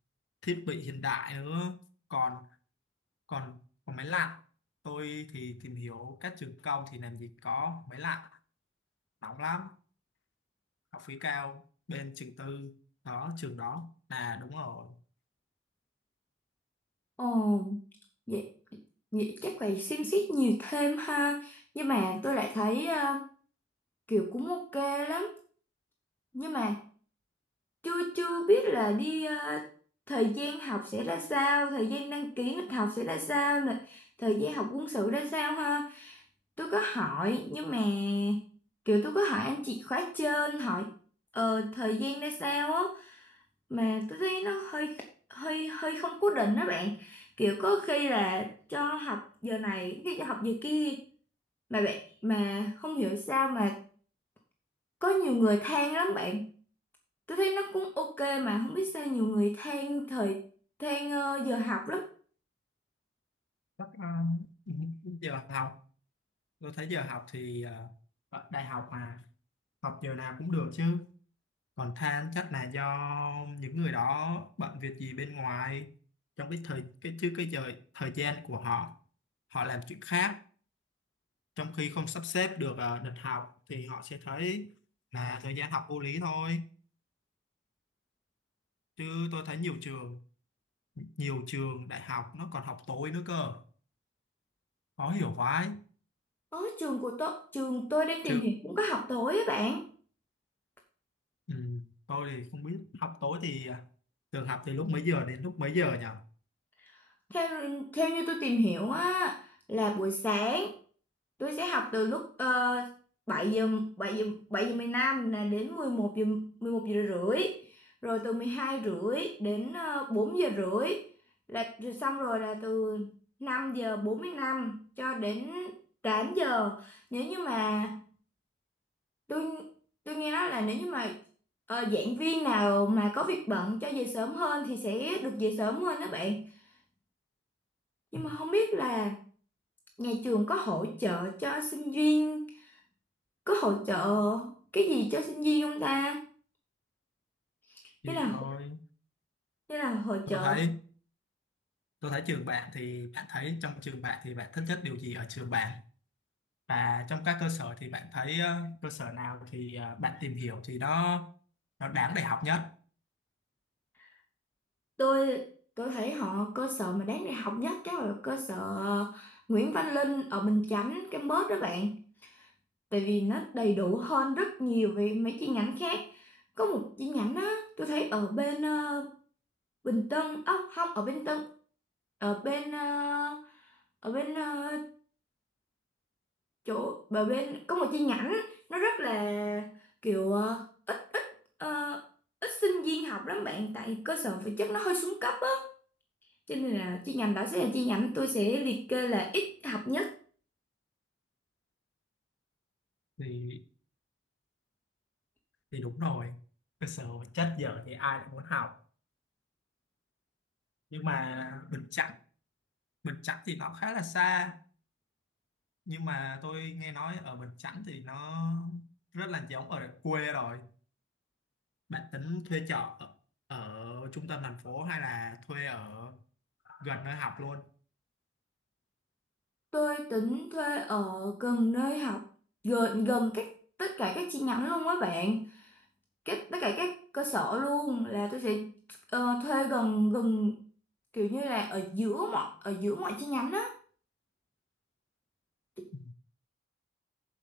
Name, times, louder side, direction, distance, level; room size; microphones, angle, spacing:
voice 1, 0.4-1.8 2.1-2.5 3.3-3.6 3.9-4.4 4.8-8.3 9.2-9.7 10.9-11.6 11.9-12.8 13.0-15.0 63.8-65.8 66.6-67.9 68.3-69.2 69.8-71.1 71.8-75.9 76.4-78.9 79.5-80.4 81.6-84.7 85.1-86.6 89.0-90.2 91.0-93.6 95.0-95.8 98.3-98.5 101.5-103.8 104.3-106.2 138.1-138.3 148.0-148.8 150.3-150.8 152.0-155.8 156.7-161.3 161.8-162.7 203.2-203.6 205.7-206.4 206.8-208.8 210.9-212.2 213.0-214.6 215.9-218.9 219.1-220.7 221.9-223.1 223.5-226.2 226.7-227.7 245.9-246.1, left 5 dB, 90° left, 0.6 m, -35 dB
voice 2, 17.2-17.8 18.3-18.5 19.1-23.2 24.1-25.3 26.3-26.8 27.8-29.6 30.1-36.2 36.6-38.4 38.9-40.9 41.3-43.3 43.7-45.0 45.3-51.0 51.7-53.8 55.0-56.5 57.3-60.4 60.8-62.0 96.5-99.8 107.3-110.7 111.4-112.9 113.3-121.0 121.5-123.1 123.4-125.7 126.0-128.0 129.3-129.7 130.1-131.2 131.7-136.5 138.1-139.2 140.0-142.7 143.5-146.2 148.1-148.4 149.7-150.6 165.0-165.5 165.8-172.5 172.9-179.1 179.8-181.5 182.2-183.4 184.0-184.9 186.7-189.7 190.0-191.3 191.6-192.0 192.4-195.7 196.5-200.1 229.7-232.2 232.6-233.5 233.8-235.7 236.3-238.7 239.1-240.6 241.1-243.7 245.8-245.9, left 1 dB, 10° left, 0.9 m, -31 dB
7.4 x 5.0 x 7.0 m
head